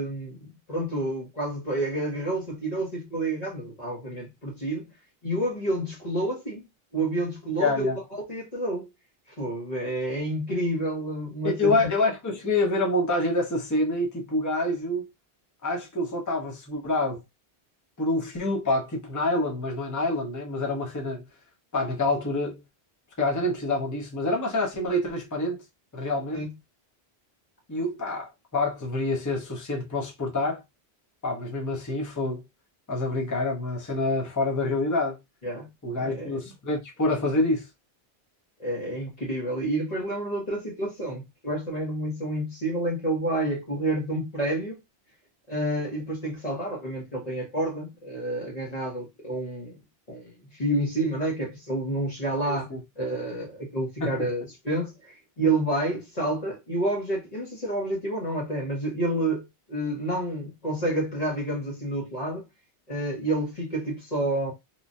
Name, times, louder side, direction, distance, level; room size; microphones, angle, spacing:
voice 1, 0.0-4.9 5.2-6.6 6.9-8.9 9.4-11.8 26.3-26.5 35.4-35.7 35.9-36.4 38.6-44.8 45.5-49.8 50.1-62.4 62.9-64.5, right 1 dB, 40° left, 1.0 m, -29 dB
voice 2, 7.6-8.0 11.4-15.1 15.6-17.2 18.0-21.2 21.7-22.6 23.2-25.6 25.9-26.5 27.7-30.6 31.2-32.4 32.9-35.2 35.8-37.7 52.4-52.8 54.0-54.1, left 2 dB, 20° left, 0.7 m, -27 dB
3.1 x 2.2 x 2.5 m
omnidirectional pair, 1.1 m